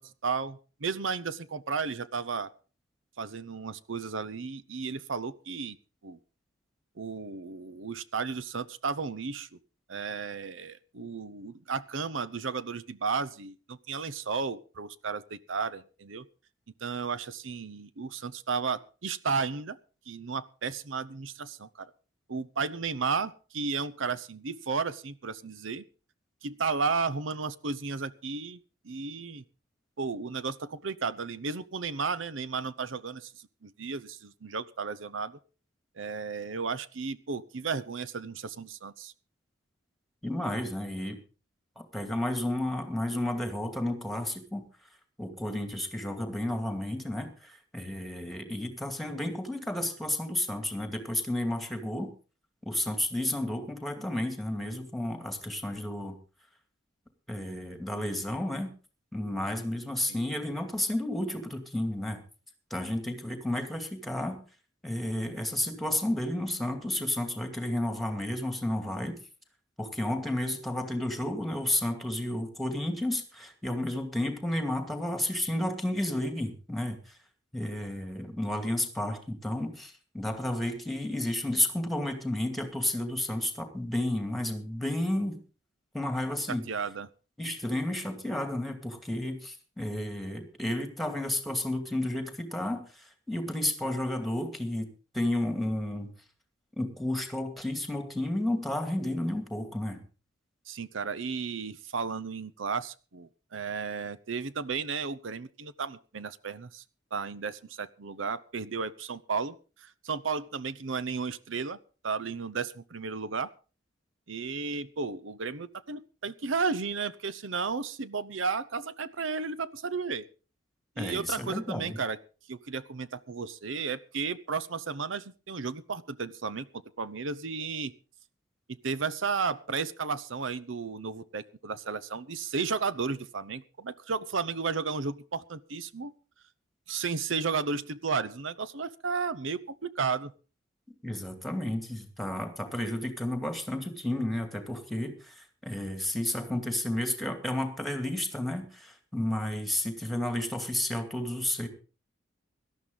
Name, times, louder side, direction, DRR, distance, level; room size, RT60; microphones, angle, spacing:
voice 1, 0.0-2.5 3.2-5.8 6.0-6.2 7.0-9.5 9.9-16.3 16.8-19.8 20.1-21.9 22.3-25.8 26.4-28.6 28.8-29.4 30.0-35.4 36.0-39.1 60.1-60.3 86.5-87.1 100.7-106.8 107.1-109.6 109.8-111.8 112.0-113.5 114.3-120.2 121.0-122.2 122.5-126.7 127.0-127.9 128.7-136.1 136.9-140.3, right 5 dB, 90° right, 17 dB, 0.8 m, -33 dB
voice 2, 40.2-41.2 41.8-44.6 45.2-52.1 52.7-56.2 57.3-58.7 59.1-62.2 62.7-64.4 64.8-69.2 69.8-77.1 77.5-85.4 85.9-86.6 87.4-96.1 96.8-100.0 121.0-122.0 141.0-151.7, left 1 dB, ahead, 6 dB, 2.4 m, -32 dB
17.5 x 12.5 x 3.9 m, 0.35 s
head